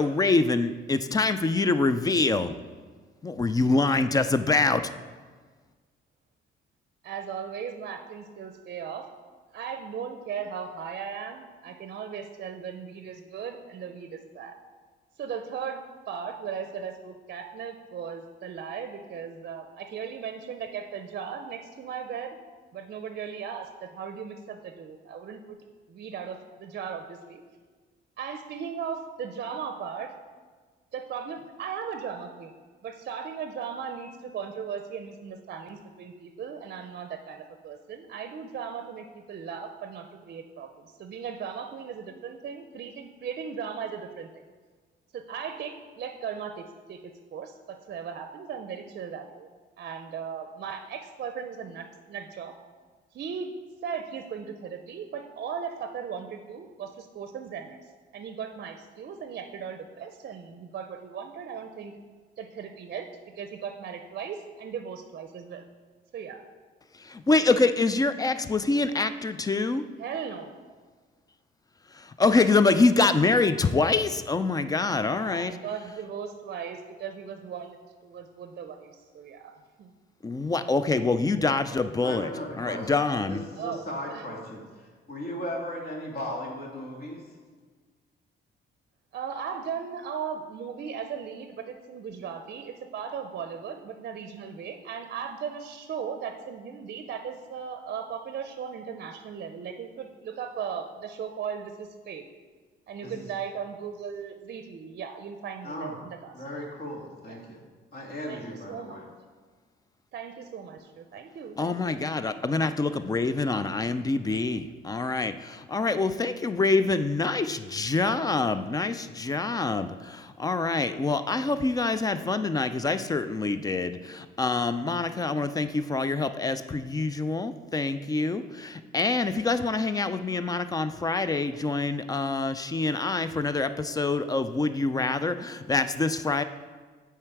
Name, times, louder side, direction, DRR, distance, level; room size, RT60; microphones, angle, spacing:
voice 1, 0.0-2.5 3.2-4.9 67.0-69.8 72.0-75.5 80.2-82.3 82.6-83.4 111.6-136.4, left 3 dB, 20° left, 12 dB, 0.4 m, -25 dB
voice 2, 7.0-9.1 9.5-14.6 15.2-22.4 22.7-25.6 25.9-27.4 28.2-30.1 30.9-32.5 32.8-44.3 45.1-47.0 47.3-49.5 49.8-52.5 53.1-53.5 53.8-57.8 58.1-61.9 62.4-63.1 63.4-65.7 66.1-66.4 70.0-70.5 75.1-79.5 79.8-79.9 83.6-84.2 89.1-102.3 102.9-106.3 107.3-107.4 108.3-109.0 110.1-111.8, right 7 dB, 50° right, 7 dB, 0.6 m, -37 dB
voice 3, 82.0-87.2 103.0-103.3 105.6-106.0 106.3-107.6 107.9-109.1, equal, 50° left, -1 dB, 1.8 m, -37 dB
7.4 x 4.7 x 4.6 m, 1.5 s
cardioid pair, 90°, 20 cm